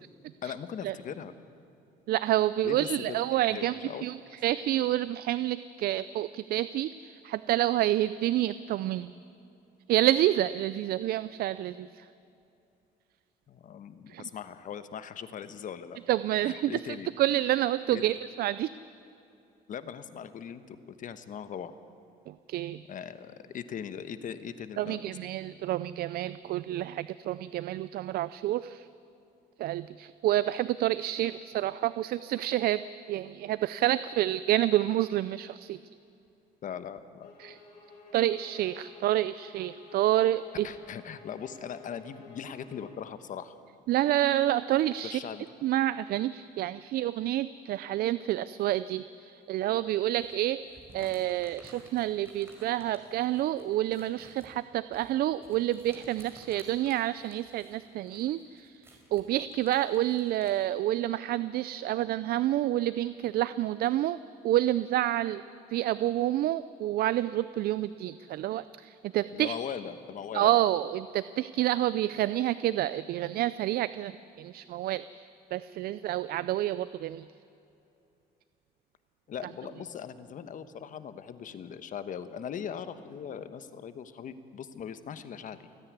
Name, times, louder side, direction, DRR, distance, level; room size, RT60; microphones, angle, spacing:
voice 1, 0.4-1.3 2.6-4.1 13.5-16.0 16.4-17.1 17.9-18.0 19.7-21.7 22.9-25.0 36.6-37.3 40.6-43.6 45.0-45.4 51.0-51.1 69.3-70.5 79.3-85.7, left 8 dB, 50° left, 12 dB, 1.2 m, -40 dB
voice 2, 2.1-3.7 4.0-4.2 4.4-9.1 9.9-12.1 14.1-14.3 16.1-16.8 17.2-18.7 22.3-22.8 24.8-28.8 29.6-32.8 33.1-35.8 37.4-37.6 38.1-40.7 43.9-45.2 45.6-58.8 59.1-64.2 64.4-65.4 65.7-69.5 70.3-75.0 75.5-77.3, right 13 dB, 65° right, 16 dB, 0.5 m, -28 dB
sound 1, 37.2-43.0, left 3 dB, 80° left, 5.4 m, -52 dB
sound 2, 50.2-60.6, right 1 dB, 15° right, 4.7 m, -56 dB
29.0 x 9.8 x 9.5 m, 2.7 s
cardioid pair, 110°, 17 cm